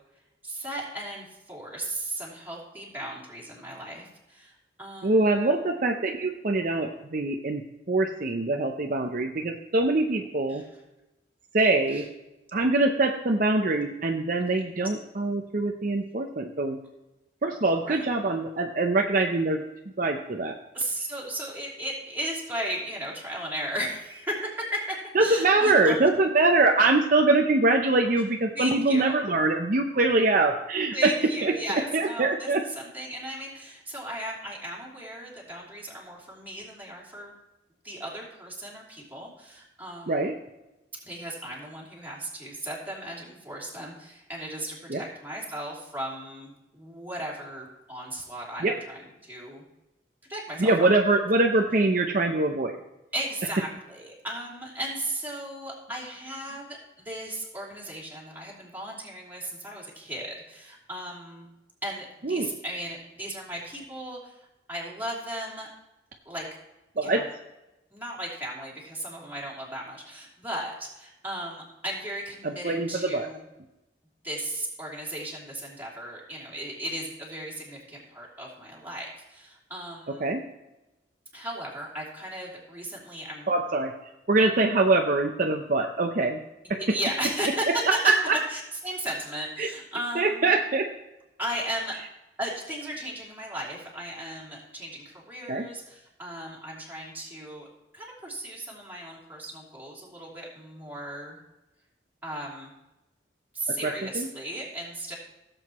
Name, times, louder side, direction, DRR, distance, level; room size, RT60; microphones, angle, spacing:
voice 1, 0.4-5.6 10.5-10.8 11.8-12.0 14.5-14.6 17.5-18.1 20.7-26.1 28.5-29.2 30.9-32.5 32.7-37.3 37.8-40.3 41.0-49.6 50.3-50.7 53.1-61.5 61.8-65.7 66.2-66.5 67.0-67.2 67.9-73.4 74.2-80.3 81.3-83.5 86.6-88.1 88.5-90.6 91.4-92.0 92.4-97.7 97.9-101.4 102.2-102.7 103.5-105.2, right 1 dB, 10° right, -5 dB, 3.0 m, -36 dB
voice 2, 5.0-7.6 7.9-10.6 11.5-12.0 12.5-16.8 17.4-19.6 20.0-20.5 25.1-31.1 31.4-31.5 31.9-32.6 40.1-40.3 44.9-45.0 48.6-48.7 50.6-52.8 62.2-62.5 67.0-67.2 72.4-73.3 80.1-80.4 83.5-83.9 84.3-86.4 86.7-86.8 88.0-88.4 89.6-89.7 90.1-90.9 95.5-95.7 103.7-104.3, right 2 dB, 50° right, 3 dB, 0.7 m, -23 dB
16.5 x 7.9 x 3.0 m, 0.97 s
head